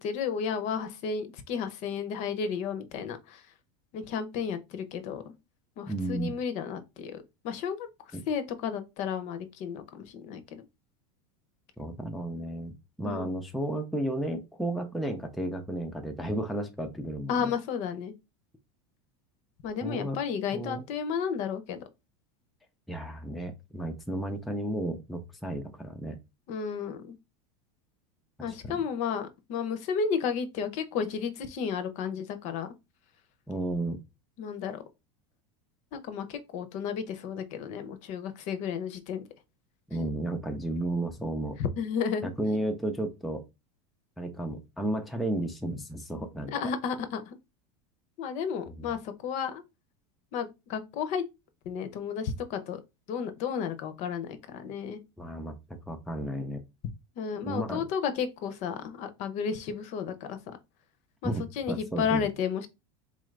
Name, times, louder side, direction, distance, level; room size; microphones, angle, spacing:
voice 1, 0.0-3.4 3.9-5.3 5.8-7.9 8.3-10.6 13.0-13.3 17.3-18.1 19.6-21.8 26.5-27.1 28.4-32.7 34.4-34.8 35.9-39.2 39.9-40.1 41.6-42.6 46.5-47.4 48.2-49.6 50.3-51.2 51.7-52.8 53.1-55.0 57.2-60.6 61.2-62.7, left 6 dB, 45° left, 0.6 m, -33 dB
voice 2, 5.9-6.3 8.1-8.2 11.8-12.7 13.0-17.5 19.8-20.2 20.5-20.8 22.9-26.2 28.4-28.8 33.5-34.0 39.9-41.6 42.2-43.4 44.2-46.5 48.8-48.9 55.2-56.6 57.4-57.8 61.2-62.3, right 1 dB, ahead, 0.4 m, -33 dB
4.0 x 2.4 x 3.1 m
supercardioid pair, 145°, 16 cm